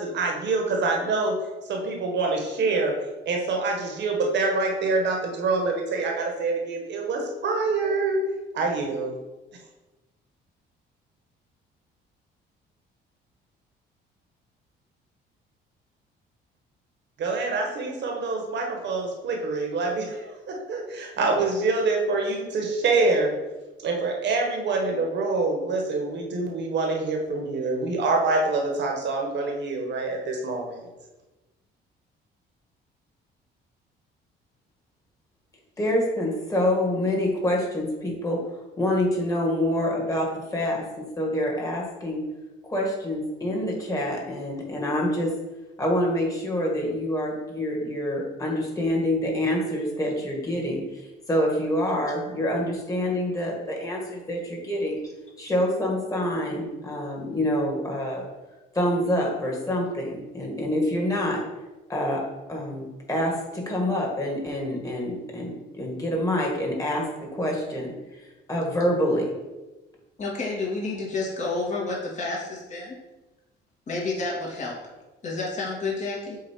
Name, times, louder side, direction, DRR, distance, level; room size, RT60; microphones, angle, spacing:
voice 1, 0.0-1.3 1.7-2.9 3.2-8.2 8.5-9.1 17.2-23.4 23.8-30.9, right 3 dB, 60° right, 1 dB, 1.4 m, -26 dB
voice 2, 35.8-38.4 38.8-40.8 41.2-42.2 42.7-45.3 45.8-51.0 51.3-55.0 55.4-58.2 58.7-61.4 61.9-62.2 62.5-67.1 67.3-67.9 68.5-69.3, left 1 dB, 15° left, -2 dB, 1.9 m, -26 dB
voice 3, 70.2-72.9 73.9-74.8 75.2-76.4, left 3 dB, 35° left, -3 dB, 1.6 m, -30 dB
7.5 x 2.8 x 4.5 m, 1.1 s
cardioid pair, 95°, 20 cm